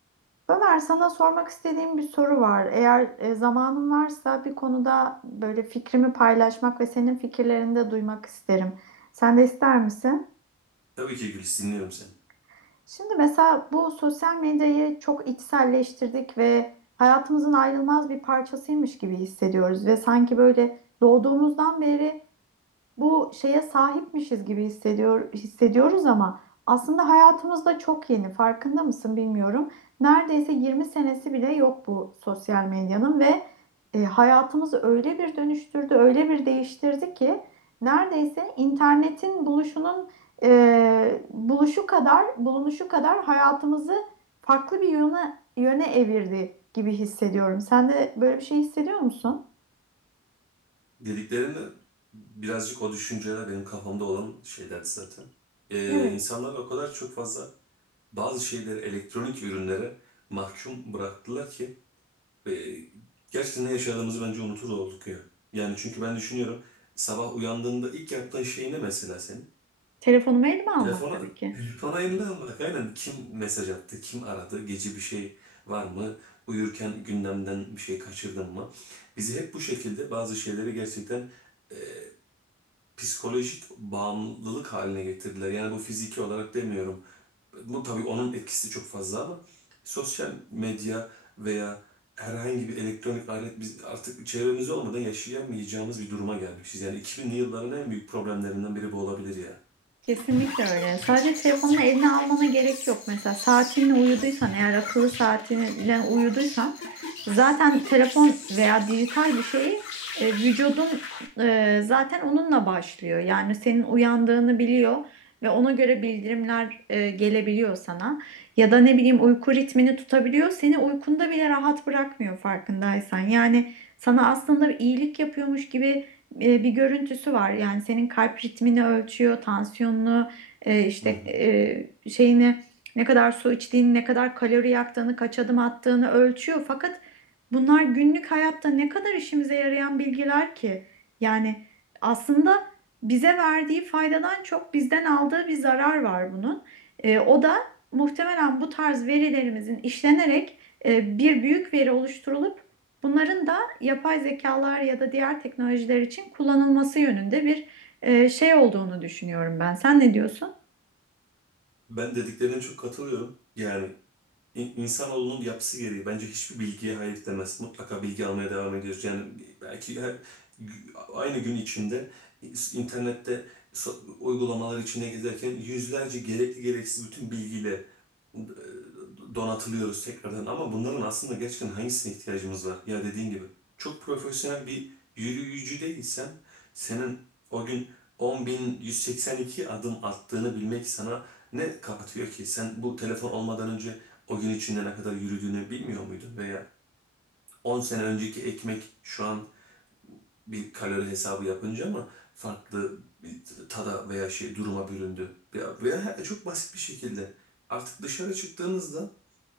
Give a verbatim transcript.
Ömer, sana sormak istediğim bir soru var. Eğer e, zamanın varsa bir konuda böyle fikrimi paylaşmak ve senin fikirlerini de duymak isterim. Sen de ister misin? Tabii ki Gülis, dinliyorum seni. Şimdi mesela bu sosyal medyayı çok içselleştirdik ve hayatımızın ayrılmaz bir parçasıymış gibi hissediyoruz ve sanki böyle doğduğumuzdan beri bu şeye sahipmişiz gibi hissediyor, hissediyoruz ama aslında hayatımızda çok yeni. Farkında mısın bilmiyorum. Neredeyse yirmi senesi bile yok bu sosyal medyanın ve e, hayatımızı öyle bir dönüştürdü, öyle bir değiştirdi ki neredeyse internetin buluşunun e, buluşu kadar, bulunuşu kadar hayatımızı farklı bir yöne, yöne evirdi gibi hissediyorum. Sen de böyle bir şey hissediyor musun? Dediklerini birazcık o düşünceler benim kafamda olan şeyler zaten. Ee, Evet. insanlar o kadar çok fazla bazı şeyleri elektronik ürünlere mahkum bıraktılar ki e, gerçekten ne yaşadığımızı bence unutur olduk ya. Yani çünkü ben düşünüyorum, sabah uyandığında ilk yaptığın şey ne mesela senin? Telefonumu elime almak Telefona, tabii ki. telefona eline almak. Aynen, kim mesaj attı, kim aradı, gece bir şey var mı, uyurken gündemden bir şey kaçırdın mı? Bizi hep bu şekilde bazı şeyleri gerçekten e, psikolojik bağımlılık haline getirdiler. Yani bu fiziki olarak demiyorum. Bu tabii onun etkisi çok fazla ama sosyal medya veya herhangi bir elektronik alet, biz artık çevremiz olmadan yaşayamayacağımız bir duruma gelmişiz. Yani iki binli yılların en büyük problemlerinden biri bu olabilir ya. Kesinlikle öyle. Sadece telefonunu eline almana gerek yok. Mesela saatinle uyuduysan, eğer akıllı saatinle uyuduysan zaten telefon veya dijital bir şeyi e, vücudun e, zaten onunla başlıyor. Yani senin uyandığını biliyor ve ona göre bildirimler e, gelebiliyor sana. Ya da ne bileyim uyku ritmini tutabiliyor. Seni uykunda bile rahat bırakmıyor farkındaysan. Yani sana aslında bir iyilik yapıyormuş gibi e, bir görüntüsü var. Yani senin kalp ritmini ölçüyor, tansiyonunu, e, işte Hı hı. e, şeyini, ne kadar su içtiğini, ne kadar kalori yaktığını, kaç adım attığını ölçüyor. Fakat bunlar günlük hayatta ne kadar işimize yarayan bilgiler ki? Yani aslında bize verdiği faydadan çok bizden aldığı bir zarar var bunun. E, o da muhtemelen bu tarz verilerimizin işlenerek e, bir büyük veri oluşturulup bunların da yapay zekalar ya da diğer teknolojiler için kullanılması yönünde bir e, şey olduğunu düşünüyorum ben. Sen ne diyorsun? Ben dediklerine çok katılıyorum. Yani in- insanoğlunun yapısı gereği bence hiçbir bilgiye hayır demez. Mutlaka bilgi almaya devam ediyoruz. Yani belki her, aynı gün içinde internette so- uygulamalar içinde gezerken yüzlerce gerekli gereksiz bütün bilgiyle e, donatılıyoruz tekrardan. Ama bunların aslında gerçekten hangisine ihtiyacımız var? Ya dediğin gibi çok profesyonel bir yürüyücü değilsen, senin o gün on bin yüz seksen iki adım attığını bilmek sana ne katıyor ki? Sen bu telefon olmadan önce o gün içinde ne kadar yürüdüğünü bilmiyor muydun? Veya on sene önceki ekmek şu an bir kalori hesabı yapınca ama farklı bir tada veya şey duruma büründü. Veya, veya çok basit bir şekilde artık dışarı çıktığınızda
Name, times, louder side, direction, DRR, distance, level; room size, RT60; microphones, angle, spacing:
voice 1, 0.5-8.2 8.5-8.7 9.2-10.2 13.0-16.7 17.0-20.7 21.0-22.1 23.0-26.3 26.7-29.7 30.0-33.4 33.9-37.4 37.8-40.0 40.4-44.0 44.5-45.3 45.6-46.5 46.7-49.4 55.9-56.1 70.0-71.0 71.4-71.5 100.1-107.0 107.3-109.8 110.2-111.0 111.4-115.0 115.4-123.7 124.0-126.0 126.4-132.6 133.0-136.9 137.5-140.8 141.2-141.6 142.0-142.6 143.0-146.6 147.0-147.6 147.9-150.4 150.8-152.5 153.0-157.6 158.0-160.5, right 5 dB, 75° right, 10 dB, 0.4 m, -22 dB
voice 2, 11.0-12.1 51.0-51.8 52.1-55.1 55.7-57.5 58.1-59.9 60.3-61.7 62.4-63.1 63.3-65.2 65.5-69.4 70.8-71.3 71.5-81.4 81.7-82.1 83.0-87.2 87.5-89.5 89.8-91.8 92.2-99.6 131.0-131.3 161.9-163.3 163.6-163.9 164.5-177.9 178.3-183.5 183.8-184.9 185.2-187.2 187.5-196.6 197.6-199.6 200.5-207.3 207.7-209.1, right 1 dB, 50° right, -3 dB, 0.9 m, -33 dB
sound 1, 100.1-111.3, left 5 dB, 60° left, 0.4 m, -37 dB
2.8 x 2.4 x 3.6 m, 0.35 s
head